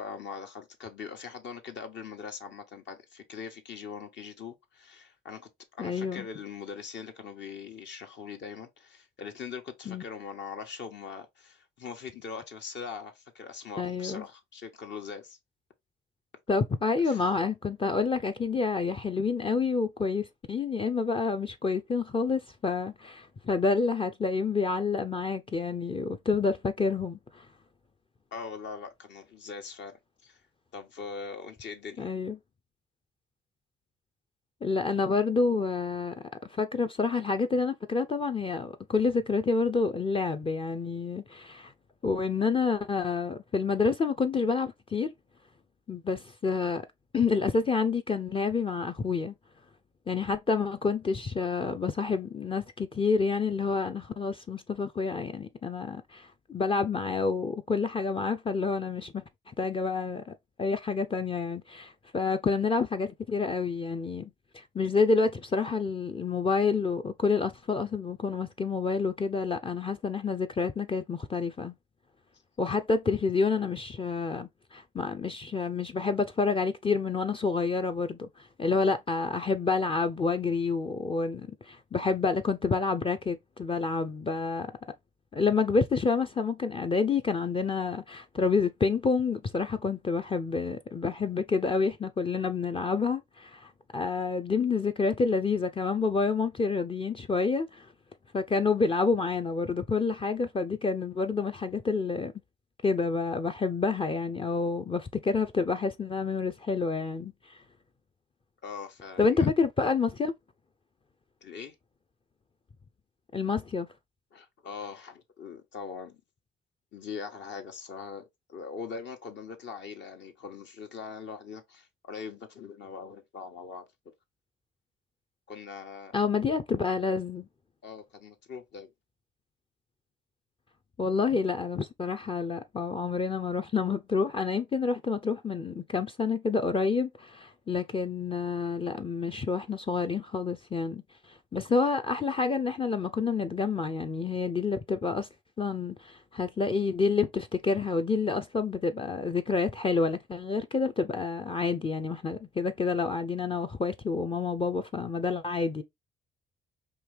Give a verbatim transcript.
فما دخلت، كان بيبقى في حضانة كده قبل المدرسة عامة، بعد في كده في كي جي واحد وكي جي اتنين. أنا كنت أنا ايوه. فاكر المدرسين اللي كانوا بيشرحوا لي دايما، الاتنين دول كنت مم. فاكرهم، أنا معرفش هما هما فين دلوقتي، بس لا فاكر أسمائهم ايوه. بصراحة عشان كانوا لزاز. طب ايوه، ما كنت هقول لك اكيد يا يا حلوين قوي وكويسين، يا اما بقى مش كويسين خالص. ف فده اللي هتلاقيه بيعلق معاك يعني، وبتفضل فاكرهم. اه لا لا كانوا لزاز فعلا. طب آه، وانتي ايه الدنيا؟ ايوه. لا انا برضو آه، فاكره بصراحه الحاجات اللي انا فاكراها طبعا هي كل ذكرياتي برضو اللعب يعني. وان انا آه، في المدرسه ما كنتش بلعب كتير، بس آه، الاساسي عندي كان لعبي مع اخويا. يعني حتى ما كنتش آه، بصاحب ناس كتير، يعني اللي هو انا خلاص مصطفى اخويا، يعني انا بلعب معاه وكل حاجة معاه، فاللي هو انا مش محتاجة بقى اي حاجة تانية يعني. فكنا بنلعب حاجات كتيرة قوي يعني. مش زي دلوقتي بصراحة، الموبايل وكل الاطفال اصلا بيكونوا ماسكين موبايل وكده. لا انا حاسة ان احنا ذكرياتنا كانت مختلفة. وحتى التلفزيون انا مش ما مش مش بحب اتفرج عليه كتير من وانا صغيرة برضو. اللي هو لا، احب العب واجري، وبحب كنت بلعب راكت، بلعب. لما كبرت شوية مثلا ممكن اعدادي كان عندنا ترابيزة بينج بونج، بصراحة كنت بحب بحب كده قوي، احنا كلنا بنلعبها. آه، دي من الذكريات اللذيذة. كمان بابايا ومامتي رياضيين شوية، فكانوا بيلعبوا معانا برضو كل حاجة، فدي كانت برضو من الحاجات اللي كده ب- بحبها يعني، او بفتكرها بتبقى حاسس انها ميموريز حلوة يعني. اه طب انت فعلا. فاكر بقى المصيف؟ الايه؟ المصيف. اه طبعا، دي احلى حاجة الصراحة. ودايما كنا بنطلع عيلة، يعني كنا مش بنطلع يعني لوحدنا، قريب ده كلنا بقى ونطلع مع بعض كده. كنا او ما دي بتبقى لذ. اه كان مطروح دايما. والله لا، انا بصراحة لا، عمرنا ما روحنا مطروح. انا يمكن روحت مطروح من كام سنة كده قريب، لكن آه، لا مش واحنا صغيرين خالص يعني. بس هو احلى حاجة ان احنا لما كنا بنتجمع، يعني هي دي اللي بتبقى اصلا، هتلاقي دي اللي بتفتكرها، ودي اللي اصلا بتبقى ذكريات حلوة. لكن غير كده بتبقى عادي يعني، ما احنا كده كده لو قاعدين انا واخواتي وماما وبابا، فما ده العادي.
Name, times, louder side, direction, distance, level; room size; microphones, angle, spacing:
voice 1, 0.0-15.4 17.0-17.2 28.3-30.4 30.7-32.1 108.6-109.5 111.4-111.8 114.3-116.2 116.9-123.8 125.5-126.2 127.8-128.9, left 5 dB, 65° left, 1.2 m, -41 dB
voice 2, 5.8-6.3 9.9-10.0 13.8-14.2 16.5-27.5 32.0-32.4 34.6-36.1 36.4-41.7 42.0-45.1 45.9-46.8 47.1-49.3 50.1-71.8 72.6-84.7 85.3-97.9 98.3-102.3 102.8-107.6 109.2-110.3 113.3-113.9 126.1-127.5 131.0-145.3 145.6-155.8, left 4 dB, 25° left, 0.5 m, -28 dB
4.6 x 2.8 x 3.4 m
cardioid pair, 90°, 20 cm